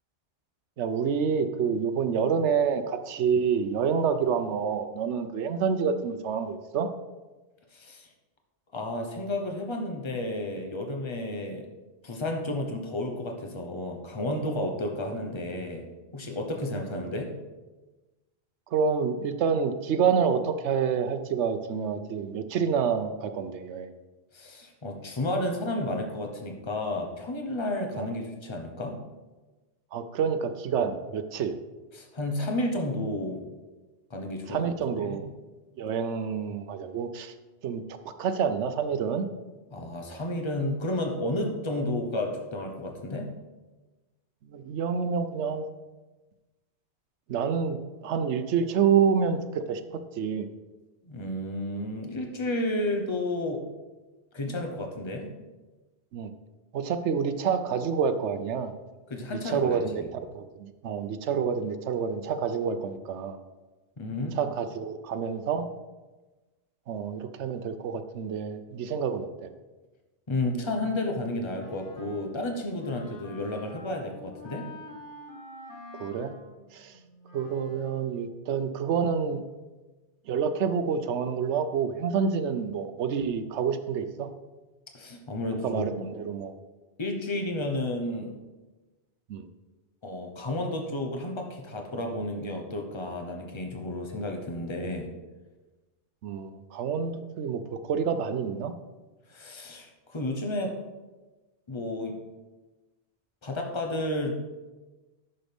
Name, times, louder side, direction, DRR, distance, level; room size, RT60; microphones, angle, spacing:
voice 1, 0.8-6.9 18.7-23.9 27.9-28.1 29.9-31.5 34.5-35.3 35.8-37.3 37.6-39.3 44.5-45.6 47.3-47.8 48.0-50.5 56.1-56.3 56.7-58.7 59.3-60.0 60.3-63.4 64.3-65.7 66.9-69.5 76.0-76.3 76.7-76.9 77.3-79.4 80.3-84.3 85.6-86.5 89.3-89.5 96.2-98.7, right 6 dB, 85° right, 10 dB, 1.0 m, -28 dB
voice 2, 7.7-8.1 8.7-11.7 12.0-15.9 16.1-17.4 24.3-29.0 31.9-33.4 34.1-35.2 39.7-43.3 51.0-53.7 54.3-55.3 59.1-60.1 64.0-64.4 70.3-74.7 84.9-86.1 87.0-88.3 90.0-95.1 99.3-100.8 101.7-102.2 103.4-104.4, left 1 dB, 25° left, 2 dB, 1.0 m, -32 dB
Wind instrument woodwind instrument, 71.6-78.1, left 2 dB, 50° left, 1.5 m, -47 dB
10.0 x 6.7 x 3.5 m, 1.2 s
omnidirectional pair, 1.1 m